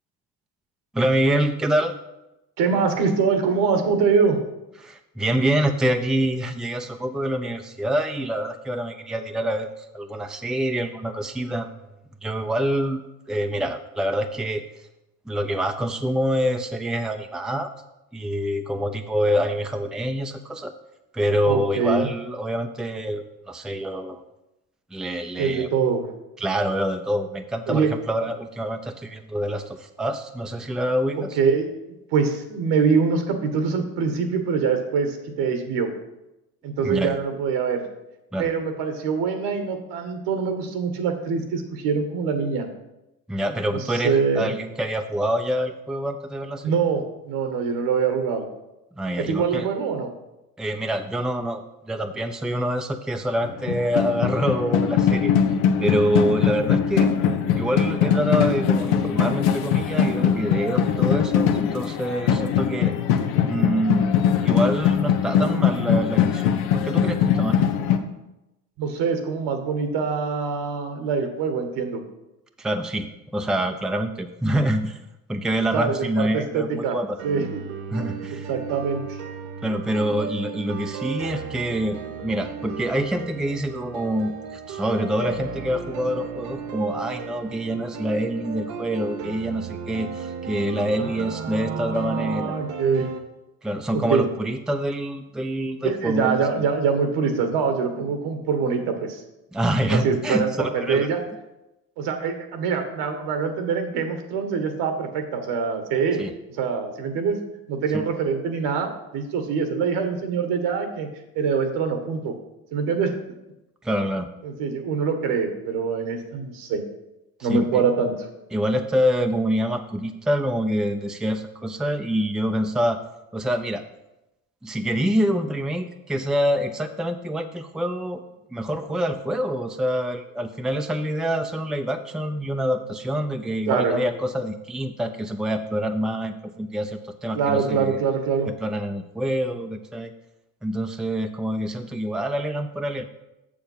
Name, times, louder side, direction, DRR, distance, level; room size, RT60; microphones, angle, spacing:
voice 1, 0.9-1.9 4.8-11.7 12.2-13.0 13.3-14.6 15.3-17.7 18.1-20.7 21.1-24.2 24.9-25.7 26.4-31.4 36.8-37.2 38.3-38.5 43.3-46.7 48.9-49.7 50.6-55.3 55.8-57.1 57.6-62.9 63.4-64.1 64.4-67.6 72.6-75.0 75.3-77.2 77.9-78.5 79.6-92.5 93.6-96.4 99.5-101.1 106.2-106.3 107.9-108.0 113.8-114.3 117.4-117.8 118.5-123.0 123.3-123.8 124.6-128.2 128.5-138.0 138.5-140.1 140.6-143.0, equal, ahead, 6 dB, 0.6 m, -26 dB
voice 2, 2.6-4.4 21.4-22.1 25.4-26.1 27.7-27.9 31.4-31.7 32.1-35.9 36.6-37.8 38.4-42.7 44.0-44.5 46.6-48.5 49.3-50.1 68.8-72.0 75.7-77.0 77.2-77.6 78.5-79.2 91.0-93.1 93.9-94.2 95.8-99.2 99.9-101.2 102.0-106.2 106.6-107.4 107.7-111.1 111.3-112.3 112.7-113.1 114.4-116.8 117.4-118.1 133.7-134.0 137.3-138.5, right 5 dB, 70° right, 6 dB, 1.6 m, -24 dB
sound 1, 53.4-68.0, left 8 dB, 80° left, 0.9 m, -21 dB
sound 2, 77.2-93.2, right 6 dB, 85° right, 1.1 m, -35 dB
7.1 x 6.8 x 5.5 m, 0.94 s
hypercardioid pair, 65°, 43 cm